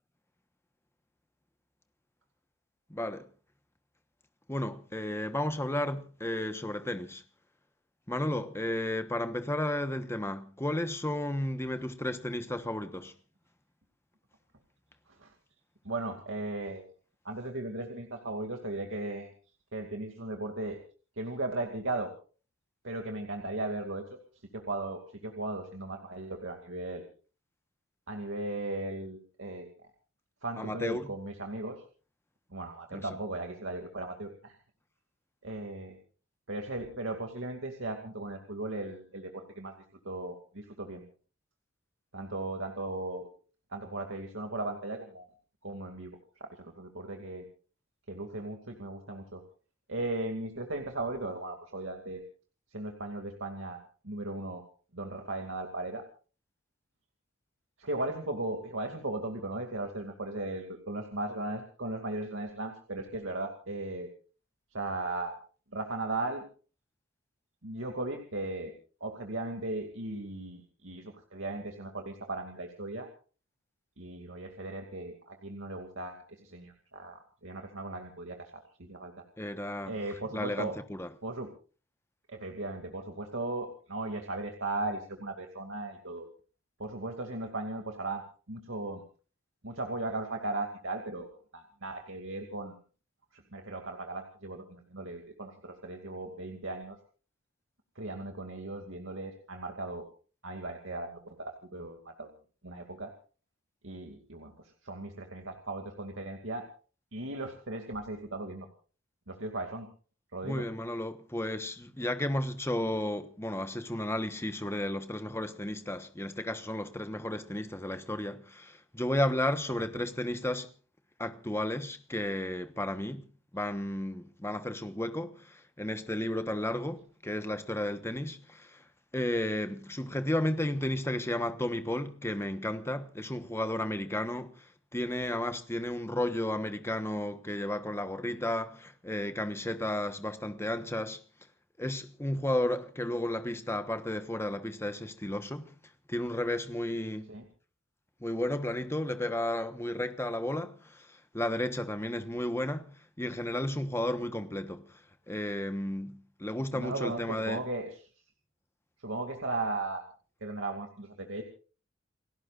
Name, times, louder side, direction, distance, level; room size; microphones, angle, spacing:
voice 1, 2.9-3.3 4.5-7.2 8.1-13.1 30.6-31.1 32.9-33.1 79.4-80.0 80.3-81.1 110.4-120.7 121.2-123.2 123.5-128.9 129.1-141.2 141.8-145.7 146.1-147.3 148.2-157.6, left 1 dB, 10° left, 1.1 m, -33 dB
voice 2, 15.8-16.8 17.2-19.3 19.7-20.8 21.2-22.1 22.8-24.2 24.5-27.0 28.1-29.7 30.4-31.8 32.5-34.6 35.4-36.0 36.5-41.1 42.1-43.3 43.7-45.3 45.6-47.5 48.1-49.4 49.9-52.2 52.7-54.6 54.9-56.0 57.8-64.1 64.7-65.3 65.7-66.4 67.6-68.7 69.0-73.1 74.0-79.1 79.9-80.8 81.2-81.5 82.3-86.3 86.8-89.0 89.6-92.7 93.3-97.0 98.0-100.1 100.4-102.3 102.6-103.1 103.8-104.5 104.8-106.7 107.1-108.7 109.3-109.9 110.3-110.7 147.3-147.4 156.7-157.9 159.0-160.0 160.4-161.4, right 2 dB, 70° right, 2.4 m, -37 dB
29.5 x 17.0 x 2.5 m
head